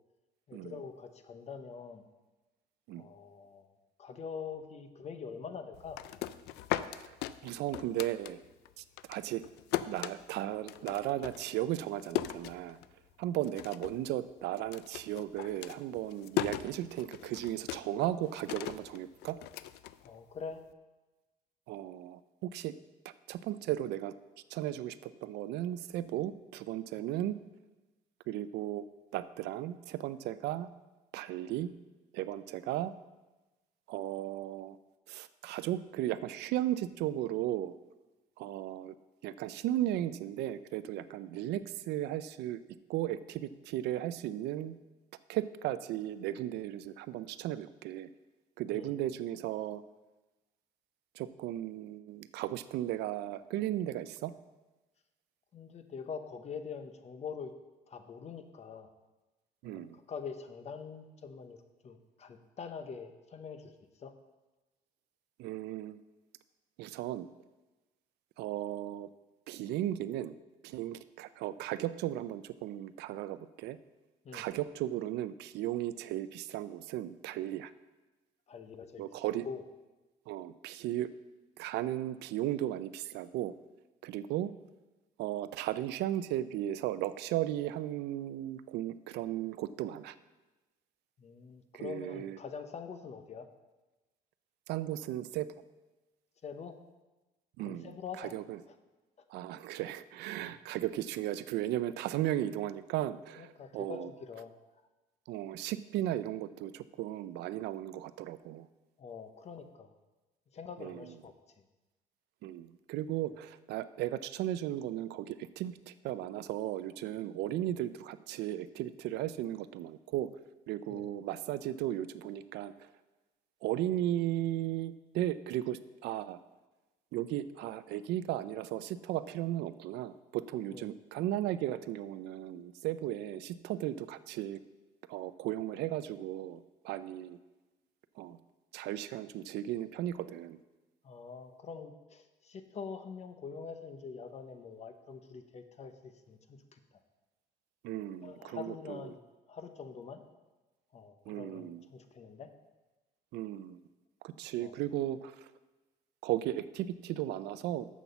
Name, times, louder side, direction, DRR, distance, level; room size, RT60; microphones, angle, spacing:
voice 1, 0.5-2.0 3.0-3.7 4.0-6.0 20.0-20.6 48.7-48.9 55.5-57.5 57.9-58.9 59.6-63.7 64.0-64.1 74.2-74.5 78.5-79.1 79.4-79.6 91.2-93.5 96.4-96.8 97.6-98.4 98.7-98.8 100.4-100.6 103.4-104.5 109.0-109.9 110.5-111.3 120.9-121.0 130.7-130.9 141.0-146.8 148.2-149.2 149.5-150.2 150.9-152.5 154.6-154.7, left 6 dB, 40° left, 8 dB, 0.9 m, -44 dB
sound 1, 5.7-8.7 9.0-13.1 13.4-14.0 14.3-20.6, left 13 dB, 85° left, 0.4 m, -38 dB
voice 2, 7.4-8.4 8.8-9.4 9.9-12.8 13.2-19.4 21.7-22.7 23.0-24.1 24.5-27.3 28.3-28.8 29.1-30.7 31.1-31.7 32.1-32.9 33.9-34.8 35.1-37.7 38.4-38.9 39.2-42.6 42.9-44.8 45.3-48.1 48.6-49.8 51.2-54.3 59.6-60.0 65.4-66.0 66.8-67.3 68.4-69.1 69.5-70.4 70.6-73.8 74.3-77.7 79.0-79.5 80.3-81.1 81.6-83.5 84.0-84.5 85.2-90.1 91.7-92.4 94.7-95.5 97.6-97.9 98.2-98.6 99.3-104.1 105.3-108.7 110.8-111.1 112.4-120.3 120.7-122.7 123.6-126.4 127.1-134.6 135.1-137.4 138.2-138.4 138.7-140.6 147.8-149.1 151.3-151.9 153.3-153.8 154.2-155.5 156.2-157.9, right 13 dB, 80° right, 14 dB, 0.4 m, -36 dB
7.2 x 6.2 x 6.8 m, 1.1 s
cardioid pair, 110°, 17 cm